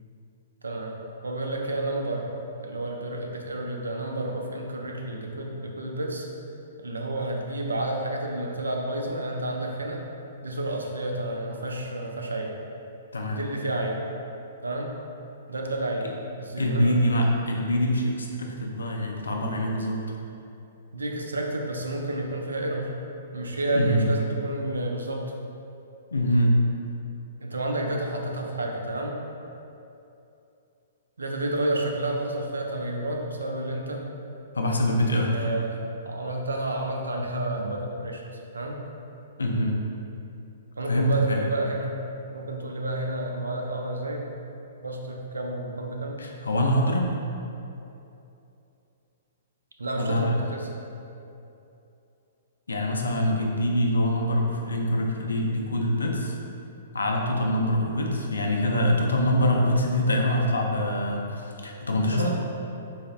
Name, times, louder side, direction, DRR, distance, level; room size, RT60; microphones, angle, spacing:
voice 1, 1.2-2.3 2.6-6.3 6.8-10.0 10.4-12.5 13.3-14.0 14.6-14.9 15.5-16.1 16.4-17.0 20.9-22.9 23.3-25.2 27.4-29.2 31.2-34.0 35.3-35.7 36.1-38.2 38.5-38.8 40.8-41.9 42.3-44.2 44.8-46.2 49.8-50.7 62.1-62.4, right 1 dB, 85° right, 1 dB, 0.4 m, -30 dB
voice 2, 16.6-20.0 23.7-24.1 26.1-26.5 34.5-35.4 39.4-39.8 40.9-41.4 46.2-47.1 50.0-50.3 52.7-56.4 56.9-62.3, equal, 85° left, 0 dB, 0.4 m, -24 dB
4.0 x 2.0 x 2.4 m, 2.8 s
hypercardioid pair, 120°, 0 cm